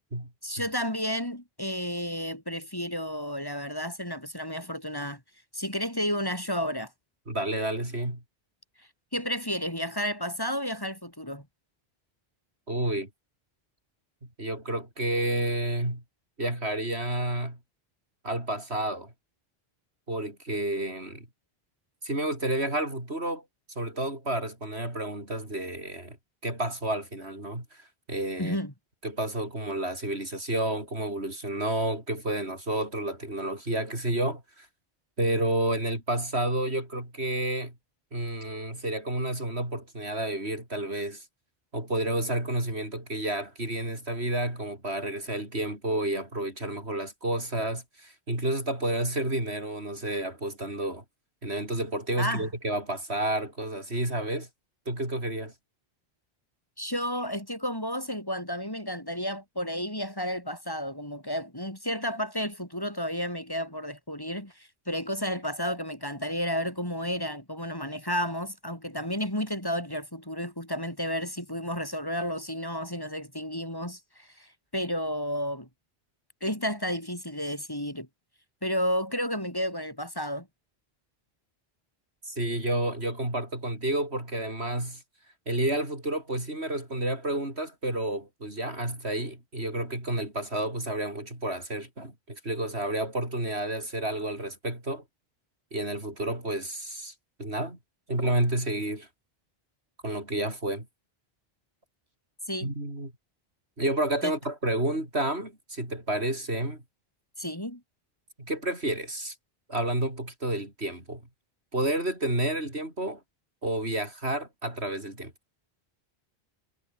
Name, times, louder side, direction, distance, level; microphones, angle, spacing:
voice 1, 0.4-5.2 5.5-6.9 9.1-11.5 28.4-28.7 52.2-52.5 56.8-75.7 76.4-78.1 78.6-80.5 102.5-102.7 104.2-104.3 107.4-107.8, equal, 20° left, 4.7 m, -32 dB
voice 2, 7.3-8.2 12.7-13.1 14.2-16.0 16.4-17.6 18.2-19.1 20.1-21.3 22.0-23.4 23.8-26.2 26.4-28.6 29.0-34.7 35.2-37.7 38.1-41.2 41.7-51.0 51.4-54.5 54.9-55.5 82.3-85.0 85.5-95.0 95.7-97.1 97.4-97.8 98.1-99.1 100.0-100.9 102.6-103.1 103.8-106.8 108.4-109.3 109.7-111.2 111.7-113.2 113.6-115.3, right 1 dB, 85° right, 7.8 m, -30 dB
omnidirectional pair, 1.1 m